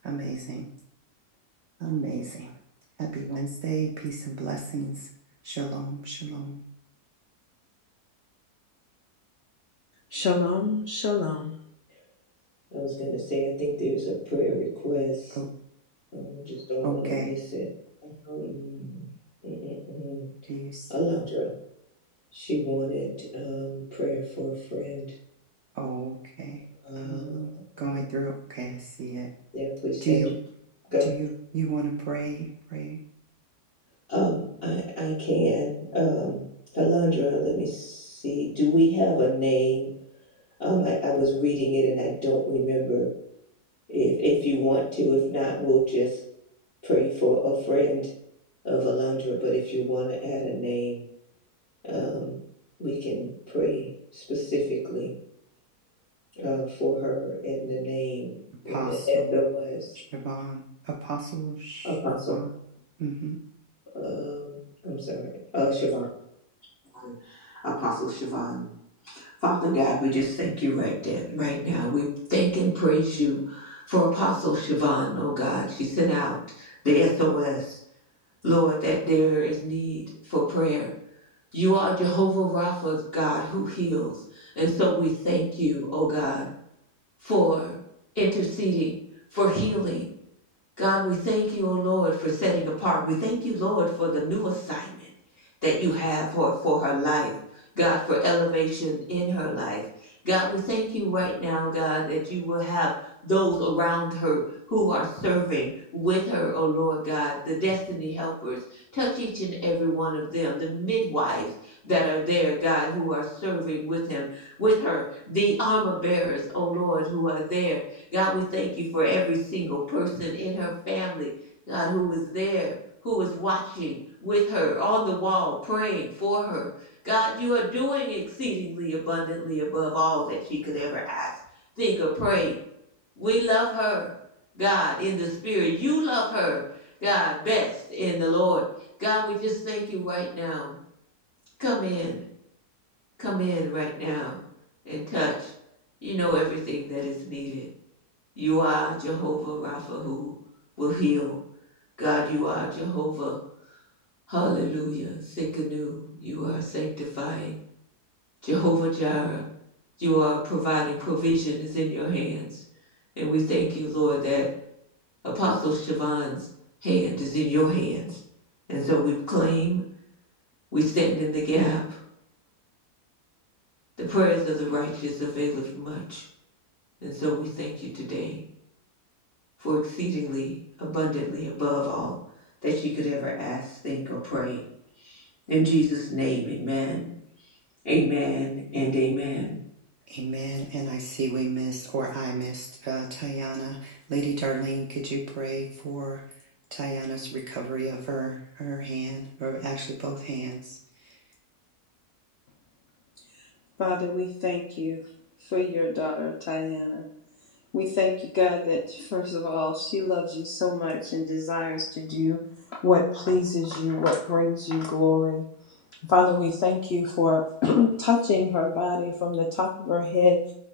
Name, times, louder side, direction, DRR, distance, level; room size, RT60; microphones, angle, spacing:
voice 1, 0.0-0.7 1.8-2.5 3.0-5.1 5.4-6.6 15.4-15.5 16.8-17.3 20.5-20.9 25.8-26.6 27.0-27.5 27.8-29.3 30.0-30.3 31.0-33.0 58.7-59.4 60.1-62.5 63.0-63.4 190.1-196.2 196.7-200.8 201.0-201.1, right 4 dB, 65° right, 0 dB, 0.7 m, -32 dB
voice 2, 10.1-11.6 203.8-205.0 205.4-207.0 207.7-212.4 212.8-215.4 216.1-220.4, left 4 dB, 75° left, 1 dB, 0.6 m, -25 dB
voice 3, 12.7-15.4 16.1-17.7 18.0-19.0 19.4-20.3 20.9-21.5 22.3-25.1 26.8-27.4 27.8-28.0 28.6-28.7 29.5-30.3 30.9-31.1 34.1-36.4 36.7-39.9 40.6-43.1 43.9-46.2 46.8-48.1 48.6-51.0 51.9-52.4 52.8-55.1 56.4-58.4 58.6-60.0 61.8-62.4 63.9-65.3 65.5-66.1 67.0-68.7 69.0-77.8 78.4-80.9 81.5-86.4 87.2-87.7 88.1-88.9 89.3-90.1 90.8-95.1 95.6-97.3 97.7-104.4 104.7-121.3 121.7-122.7 123.0-126.7 127.0-131.3 131.8-132.6 133.2-134.1 134.5-136.6 137.0-138.6 139.0-140.7 141.6-142.2 143.2-144.4 144.8-145.5 146.0-147.7 148.4-150.3 150.8-151.3 152.0-153.3 154.3-157.6 158.4-159.4 160.0-162.6 163.2-164.5 165.2-166.5 166.8-168.2 168.7-169.8 170.7-172.0 174.0-176.2 177.0-178.4 179.6-182.2 182.6-184.6 185.0-187.1 187.8-189.6, equal, 40° left, -9 dB, 1.5 m, -26 dB
5.1 x 3.8 x 2.3 m, 0.73 s
omnidirectional pair, 1.7 m